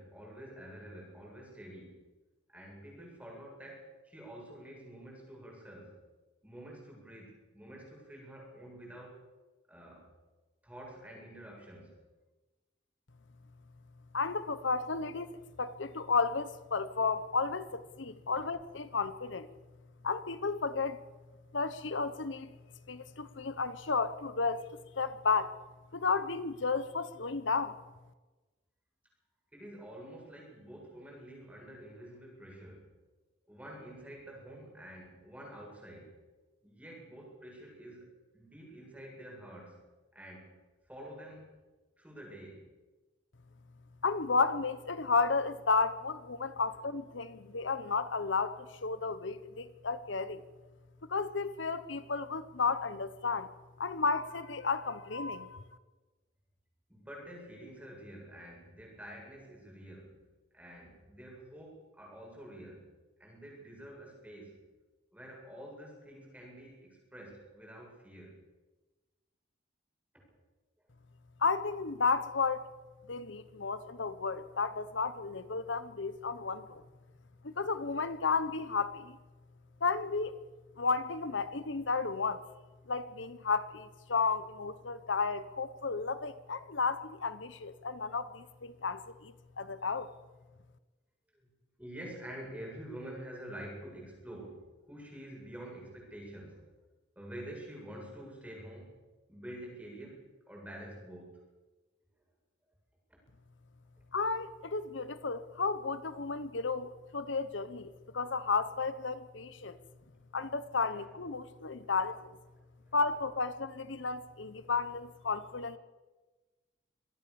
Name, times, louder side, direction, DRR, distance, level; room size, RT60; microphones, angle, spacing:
voice 1, 0.0-2.0 2.5-6.0 6.4-9.2 9.7-10.1 10.6-11.9 29.5-32.9 33.5-36.2 36.6-38.1 38.3-39.8 40.1-41.5 42.0-42.7 56.9-60.2 60.5-62.9 63.2-64.6 65.1-68.4 91.3-91.5 91.8-96.6 97.2-99.0 99.3-101.4 103.1-103.2 110.9-111.0 112.8-113.0 114.6-114.7, right 1 dB, 10° right, -1 dB, 7.8 m, -48 dB
voice 2, 14.1-15.3 15.6-19.5 20.0-21.0 21.5-22.5 22.9-25.5 25.9-27.8 44.0-50.4 51.1-53.5 53.8-55.6 71.4-72.7 73.1-76.8 77.4-79.2 79.8-80.4 80.8-82.4 82.9-90.1 104.1-109.8 110.3-112.2 112.9-115.8, left 4 dB, 85° left, 13 dB, 1.1 m, -33 dB
25.5 x 18.0 x 7.1 m, 1.2 s
head